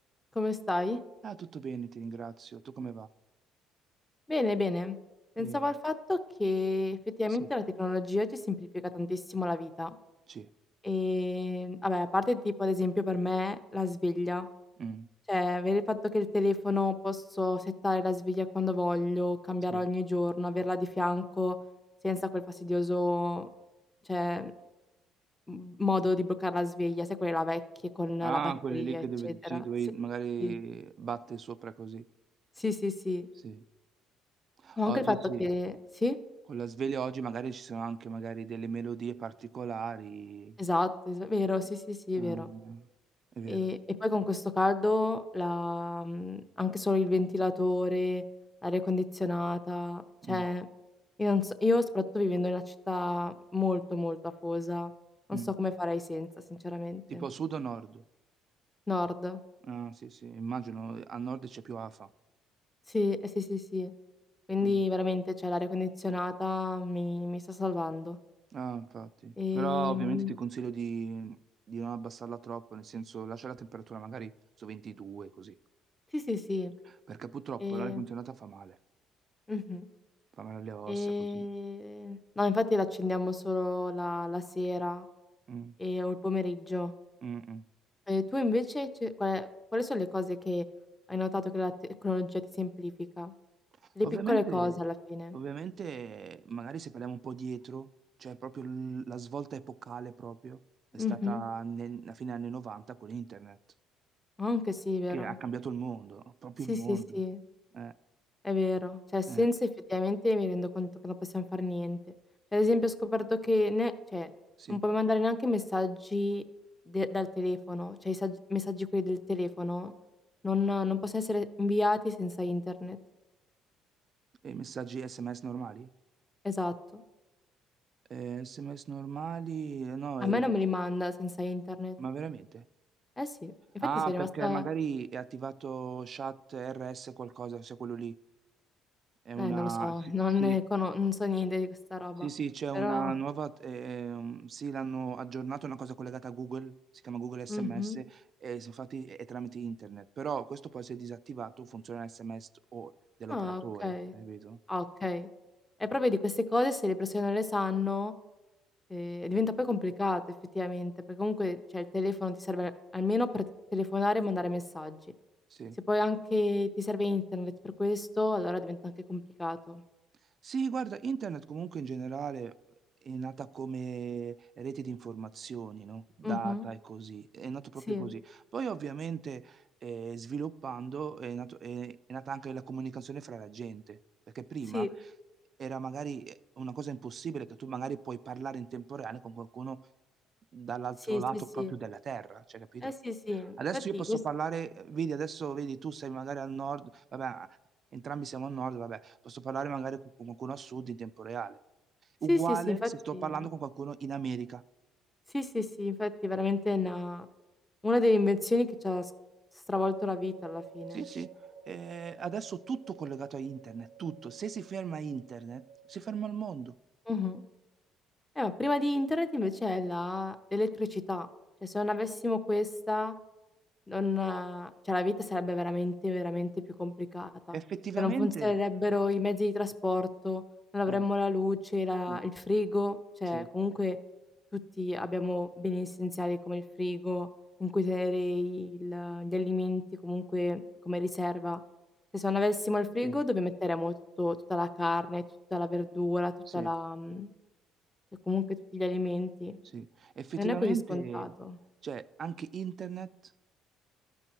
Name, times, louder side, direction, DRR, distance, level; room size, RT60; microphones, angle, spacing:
voice 1, 0.4-1.0 4.3-5.0 5.4-8.7 8.9-10.0 10.8-14.5 15.3-21.6 22.0-23.5 24.1-24.5 25.5-27.6 28.0-29.6 30.4-30.6 32.6-33.3 34.8-36.2 40.6-42.5 43.5-48.2 48.6-50.0 50.3-50.6 51.2-54.9 55.3-57.3 58.9-59.4 62.9-63.9 64.5-68.2 69.4-70.3 76.1-76.7 77.6-78.0 79.5-79.9 80.9-85.1 85.8-86.9 88.1-90.6 91.1-91.7 92.0-93.3 94.0-95.4 101.0-101.4 104.4-105.4 106.7-107.4 108.4-112.0 112.5-114.3 114.7-116.4 116.9-119.9 120.4-123.0 126.4-127.0 130.2-132.0 133.2-133.5 134.1-134.7 139.4-142.3 142.7-143.1 147.5-148.0 153.3-154.1 154.7-155.3 155.8-158.1 158.9-160.2 160.5-163.4 163.7-165.0 165.9-167.5 167.8-169.8 176.2-176.7 177.9-178.1 184.7-184.9 191.1-191.7 192.8-193.6 193.9-194.2 202.3-203.4 205.3-207.3 207.8-209.0 209.7-211.0 217.1-217.4 218.4-221.3 221.6-223.1 223.9-226.5 226.8-227.6 228.0-230.4 230.7-234.0 234.5-237.3 237.6-240.6 240.9-241.6 242.1-245.2 245.5-247.3 248.3-248.4 248.7-249.6 250.4-251.6, left 2 dB, 15° left, 8 dB, 0.6 m, -31 dB
voice 2, 1.2-3.1 5.4-5.7 7.3-7.5 10.3-10.5 14.8-15.1 19.7-19.8 28.2-32.1 33.4-33.6 34.6-35.4 36.5-40.6 42.2-42.9 43.4-43.7 50.2-50.4 55.3-55.6 57.1-58.0 59.7-62.1 64.6-64.8 68.5-71.4 71.7-74.3 74.6-75.6 77.1-78.8 80.4-81.5 85.5-85.7 87.2-87.6 94.0-94.8 95.3-97.9 98.2-100.6 100.9-103.6 105.1-107.2 107.7-107.9 109.3-109.5 114.6-114.8 124.4-125.9 128.1-130.5 132.0-132.6 133.8-138.2 139.3-140.6 142.2-146.7 147.0-152.9 153.2-154.6 165.5-165.8 170.4-172.5 173.0-184.0 184.3-184.9 185.6-189.8 190.5-192.9 193.6-197.5 197.9-201.6 202.2-204.6 210.9-211.3 211.7-216.7 227.5-228.6 230.9-231.1 232.1-232.2 233.3-233.5 243.0-243.2 246.5-246.7 249.7-251.3 251.8-253.1, right 6 dB, 50° right, 16 dB, 0.3 m, -38 dB
sound 1, 209.8-216.3, right 6 dB, 80° right, 0.8 m, -51 dB
12.5 x 5.4 x 3.0 m, 1.0 s
supercardioid pair, 70°, 0 cm